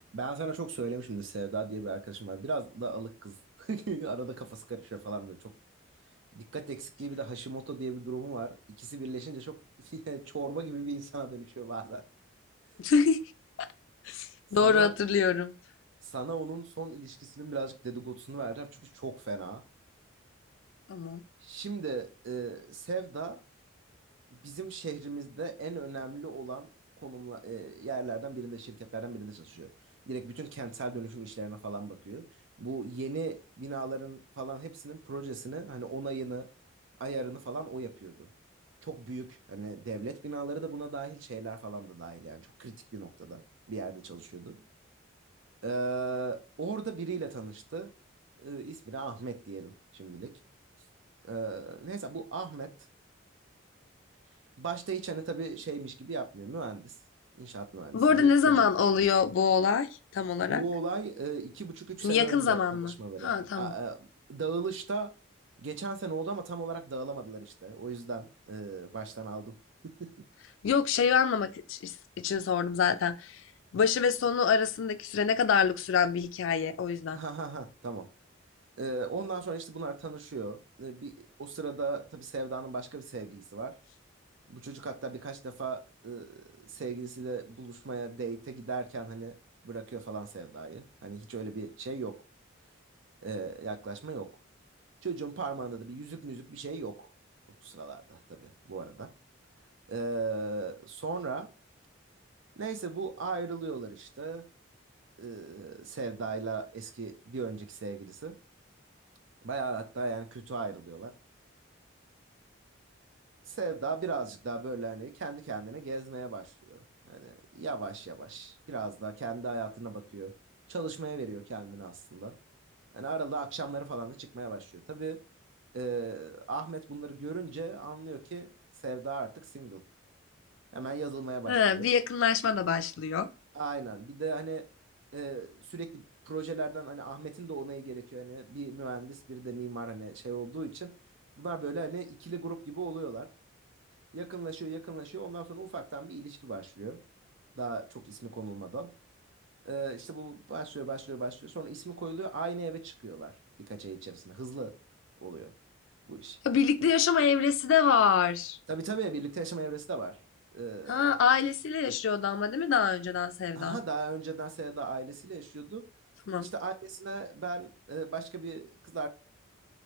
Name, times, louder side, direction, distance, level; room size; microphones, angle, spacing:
voice 1, 0.1-5.5 6.3-9.6 9.8-12.0 14.6-14.9 16.0-19.6 21.4-23.4 24.3-26.7 27.0-29.7 30.1-32.3 32.6-36.5 37.0-38.3 38.8-43.4 43.7-44.6 45.6-47.9 48.4-50.3 51.2-52.7 54.6-56.9 57.4-58.6 60.5-65.1 65.6-69.6 69.8-70.1 77.1-78.1 78.8-83.8 84.5-89.4 89.6-92.2 93.2-94.3 95.0-97.1 97.6-99.1 99.9-101.5 102.6-104.5 105.2-108.4 109.4-111.1 113.5-116.8 117.0-120.3 120.7-122.4 122.9-125.2 125.7-128.5 128.8-129.8 130.7-131.9 133.5-134.7 135.1-140.9 141.4-143.3 144.1-147.0 147.6-148.9 149.6-154.7 155.2-155.5 156.1-156.4 158.7-160.2 160.5-161.1 163.5-165.9 166.4-169.1, right 4 dB, 70° right, 0.5 m, -37 dB
voice 2, 12.8-13.2 13.6-13.7 14.1-15.5 20.9-21.2 57.9-60.6 62.0-62.9 63.2-63.7 70.6-73.4 73.7-77.2 131.5-133.3 156.4-158.6 160.9-163.8 166.3-166.5, left 6 dB, 70° left, 0.3 m, -26 dB
3.0 x 2.6 x 3.0 m
head